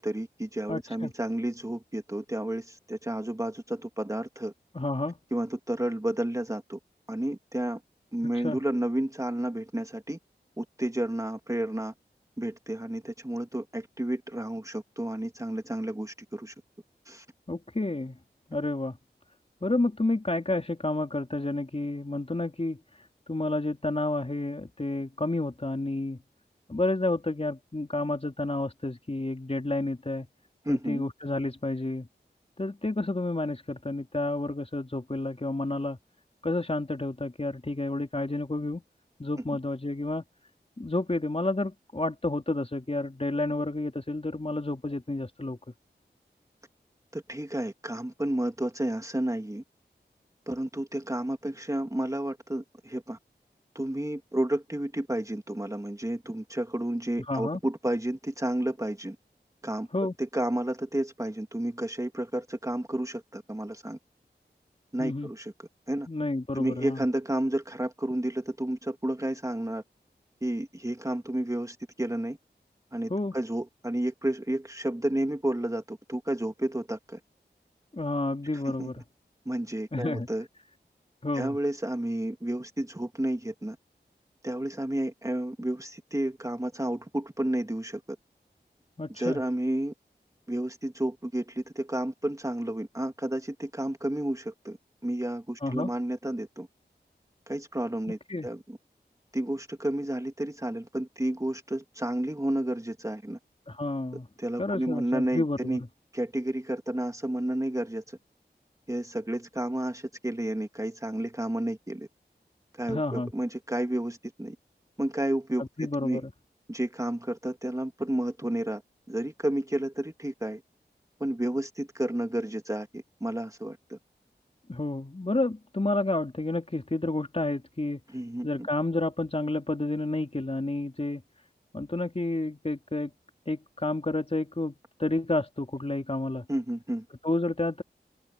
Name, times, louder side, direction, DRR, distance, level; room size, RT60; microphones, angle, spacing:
voice 1, 0.0-4.5 5.3-6.8 7.1-7.8 8.1-10.2 10.6-11.9 12.4-16.5 17.1-17.2 30.6-31.0 47.1-49.6 50.5-53.2 53.7-59.2 59.6-59.9 60.2-64.0 64.9-65.5 65.9-66.1 66.5-69.8 70.4-72.4 72.9-77.2 78.7-78.9 79.4-80.4 81.3-83.8 84.4-88.0 89.2-89.9 90.5-94.8 95.0-96.7 97.5-98.8 99.3-103.4 104.4-105.8 106.1-108.2 108.9-112.1 112.8-114.6 115.0-116.2 116.7-118.8 119.1-120.6 121.2-124.0 128.1-128.7 136.5-137.0, right 1 dB, 20° right, 2.8 m, -31 dB
voice 2, 0.7-1.1 4.7-5.2 8.2-8.6 17.5-18.2 18.5-19.0 19.6-22.8 23.3-26.2 26.7-30.3 30.7-32.1 32.6-36.0 36.4-38.8 39.2-40.2 40.8-45.6 57.3-57.6 59.9-60.2 65.0-65.3 66.1-67.0 73.1-73.4 77.9-79.0 79.9-80.3 81.2-81.6 89.0-89.4 95.6-95.9 98.3-98.5 103.7-104.3 104.6-105.8 112.9-113.3 115.6-116.3 124.7-128.0 128.4-131.2 131.7-133.1 133.5-136.5 137.2-137.8, left 2 dB, 35° left, 3.8 m, -30 dB
open air
wide cardioid pair, 60°, 18 cm